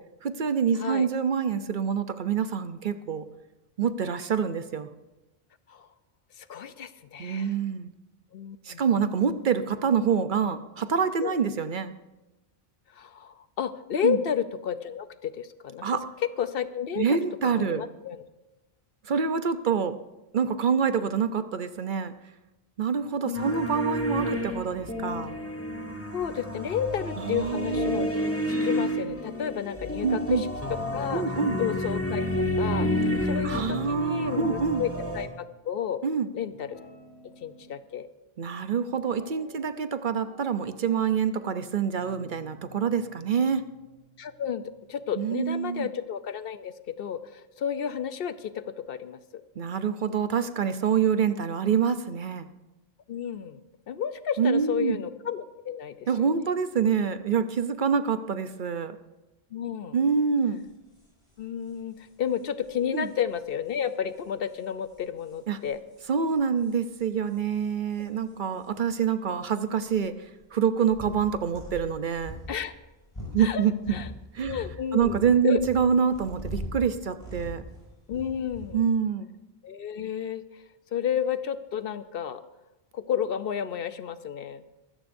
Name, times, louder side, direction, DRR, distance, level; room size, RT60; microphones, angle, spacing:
voice 1, 0.2-3.2 3.8-4.9 7.2-7.9 8.6-11.9 14.0-14.2 15.8-16.0 17.0-17.8 19.1-20.0 20.3-22.1 22.8-25.4 27.2-28.1 30.0-30.4 31.1-31.6 33.4-34.8 36.0-36.3 38.4-43.6 45.2-45.9 49.6-52.5 54.4-55.0 56.1-59.0 59.9-60.6 62.9-63.1 65.5-65.6 66.1-70.2 70.5-72.4 73.3-74.0 74.3-74.6 74.9-77.6 78.7-79.3, right 6 dB, 55° right, 10 dB, 0.8 m, -26 dB
voice 2, 6.4-7.6 8.3-8.8 11.2-11.4 12.9-16.0 16.4-18.2 23.2-23.6 26.1-28.1 28.6-30.5 30.9-31.2 31.6-32.3 32.6-34.9 35.1-36.0 36.3-36.8 37.4-38.1 44.2-49.4 53.1-53.6 53.9-56.4 59.5-60.0 61.4-65.8 68.5-68.6 72.5-72.7 73.4-74.1 74.5-75.2 75.4-75.6 78.1-78.8 79.6-80.4 80.9-82.4 82.9-84.6, left 8 dB, 65° left, 12 dB, 0.9 m, -32 dB
sound 1, 23.3-35.3, left 1 dB, 15° left, 1.5 m, -30 dB
Guitar, 36.5-37.7 39.0-39.9 40.2-41.3 41.9-45.4, right 2 dB, 50° left, 5.9 m, -53 dB
sound 2, 60.6-60.7 60.9-61.1 61.3-61.4 61.6-68.7 69.5-69.6 69.8-74.1 74.4-78.7, left 1 dB, 30° left, 6.5 m, -42 dB
23.5 x 13.5 x 2.6 m, 1.0 s
omnidirectional pair, 1.0 m